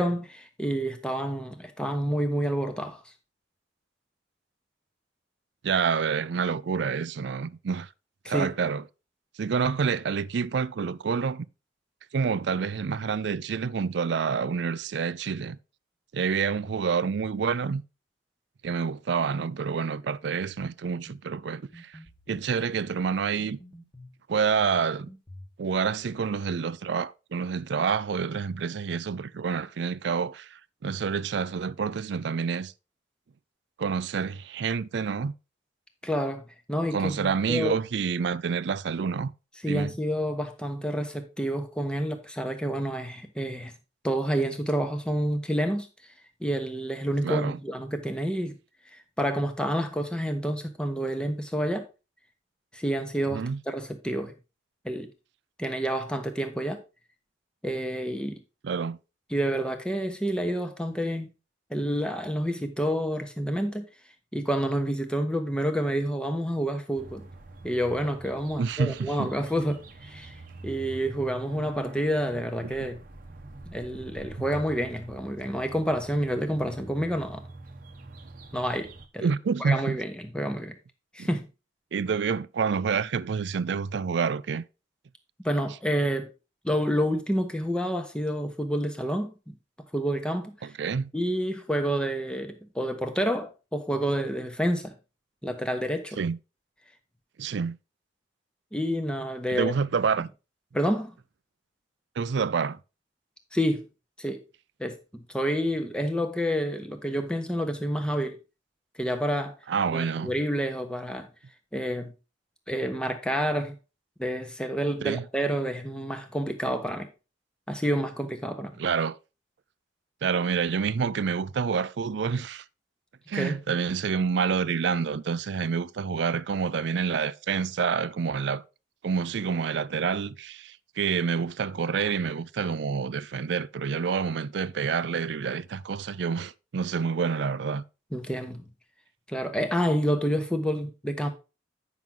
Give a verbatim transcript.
y estaban, estaban muy, muy alborotados. Ya, es una locura eso, ¿no? No, estaba Sí, claro. Sí conozco al, al equipo, al Colo-Colo, es como tal vez el más grande de Chile junto a la Universidad de Chile. Y ahí había un jugador muy bueno que me gustaba, ¿no? Pero bueno, aparte de eso no estoy mucho, pero pues qué chévere que tu hermano ahí pueda jugar así con los, de los traba- con los del trabajo de otras empresas y eso, porque bueno, al fin y al cabo no es solo el hecho de hacer deporte, sino también es conocer gente, ¿no? claro, ¿no? Y que Conocer han amigos sido, y mantener la salud, ¿no? sí, han Dime. sido bastante receptivos con él, a pesar de que, bueno, es, es- todos ahí en su trabajo son chilenos y él es el único Claro. venezolano que tiene ahí. Para cómo estaban las cosas entonces cuando él empezó allá, sí han sido Ujú. bastante receptivos. Él tiene ya bastante tiempo ya, eh, y, Claro. y de verdad que sí, le ha ido bastante bien. Él, él nos visitó recientemente y cuando nos visitó lo primero que me dijo, vamos a jugar fútbol. Y yo, bueno, ¿qué vamos a hacer? Vamos a jugar fútbol. Y jugamos una partida, de verdad que él, él juega muy bien, él juega muy bien. No hay comparación, nivel de comparación conmigo, no, no hay. Él juega muy bien, él juega muy bien. ¿Y tú qué- cuando juegas qué posición te gusta jugar o qué? Bueno, eh, lo, lo último que he jugado ha sido fútbol de salón, fútbol de campo, Ok. y juego de o de portero o juego de, de defensa, lateral derecho. Sí, sí. Y no, ¿Te de, gusta tapar? perdón, ¿Te gusta tapar? sí, sí, es, soy, es lo que, lo que yo pienso en lo que soy más hábil, que ya para Ah, eh, bueno. dribles o para eh, eh, marcar, de ser del Sí, delantero, es más complicado para mí. Ha sido más complicado para mí. claro. Claro, mira, yo mismo que me gusta jugar fútbol, Ok. también soy un malo driblando, entonces a mí me gusta jugar como también en la defensa, como en la, como sí, como de lateral, que me gusta correr y me gusta como defender, pero ya luego al momento de pegarle, driblar y estas cosas, yo no soy muy bueno, la verdad. Entiendo. Claro. Eh, ah, y lo tuyo es fútbol de campo.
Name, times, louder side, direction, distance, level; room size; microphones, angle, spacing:
voice 1, 0.0-3.0 8.2-8.5 36.0-37.8 39.6-43.7 44.0-45.9 46.4-48.6 48.9-51.8 52.7-54.3 54.8-55.1 55.6-56.8 57.6-58.4 59.3-61.3 61.7-63.9 64.3-67.2 67.6-70.4 70.6-73.0 73.7-77.4 78.5-79.3 79.6-80.8 81.1-81.5 85.4-86.3 86.6-89.5 89.9-90.7 91.1-95.0 95.4-96.2 98.7-99.7 100.7-101.1 103.5-103.8 104.2-104.4 104.8-108.3 109.0-109.5 109.9-111.3 111.7-112.1 112.7-113.7 114.2-117.1 117.7-118.8 123.3-123.6 138.1-138.7 139.3-141.3, equal, 5° left, 1.0 m, -29 dB
voice 2, 5.6-7.9 8.3-8.8 9.4-11.5 12.1-15.6 16.1-17.8 18.6-22.0 22.3-23.6 24.3-25.1 25.6-32.7 33.8-35.3 36.9-39.3 39.7-39.9 47.2-47.6 53.3-53.6 58.6-59.0 68.6-69.3 72.6-72.8 79.2-80.0 81.2-81.3 81.9-84.6 90.6-91.1 96.2-96.4 97.4-97.8 99.5-100.3 102.2-102.8 109.7-110.3 115.0-115.2 118.8-119.2 120.2-122.6 123.3-128.6 129.0-137.8, right 6 dB, 65° right, 0.4 m, -28 dB
sound 1, 20.4-20.7 21.1-21.2 21.7-22.5 23.4-24.1 24.6-25.5, left 1 dB, 25° left, 1.2 m, -48 dB
sound 2, 67.0-79.1, right 2 dB, 45° right, 0.9 m, -45 dB
9.1 x 6.0 x 3.7 m
head